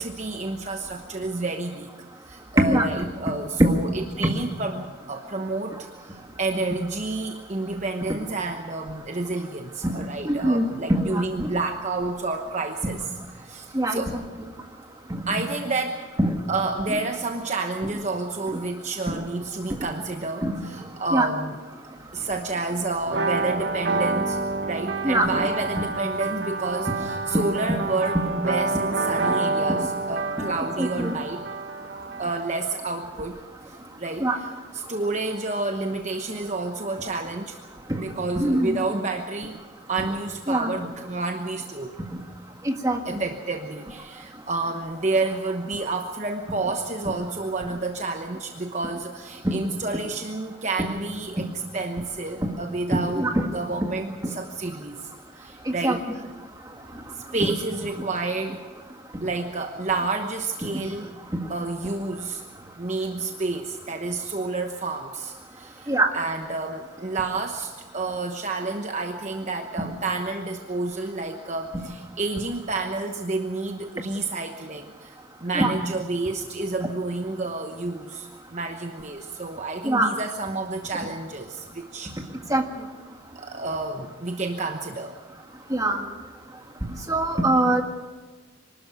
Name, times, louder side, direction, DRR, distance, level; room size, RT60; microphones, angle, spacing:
voice 1, 0.0-1.9 2.3-13.0 13.4-14.1 15.3-16.1 16.5-21.5 22.1-31.4 32.2-33.4 33.6-34.3 34.7-37.6 38.0-39.6 39.9-41.9 43.0-51.5 51.7-53.2 53.5-56.2 57.1-58.6 59.2-61.1 61.5-62.4 62.8-82.1 83.3-85.2, right 3 dB, 35° right, 4 dB, 1.0 m, -30 dB
voice 2, 2.6-2.9 3.6-3.7 4.2-4.3 9.8-11.5 12.8-12.9 13.7-14.2 15.1-15.2 16.2-16.3 16.9-17.0 19.1-19.2 20.4-20.6 21.1-21.3 25.0-25.5 27.3-27.4 29.3-29.4 29.8-29.9 30.8-31.1 34.2-34.4 37.9-38.0 38.4-38.8 40.5-40.7 42.7-43.2 49.4-49.6 51.4-51.5 53.2-53.5 55.8-56.0 57.4-57.5 65.9-66.1 75.5-75.7 79.8-80.1 82.5-82.6 85.7-86.0 87.1-87.8, right 1 dB, 15° right, 3 dB, 1.7 m, -23 dB
sound 1, 23.1-32.7, right 3 dB, 55° right, 1.4 m, -28 dB
24.5 x 12.5 x 9.4 m, 1.4 s
head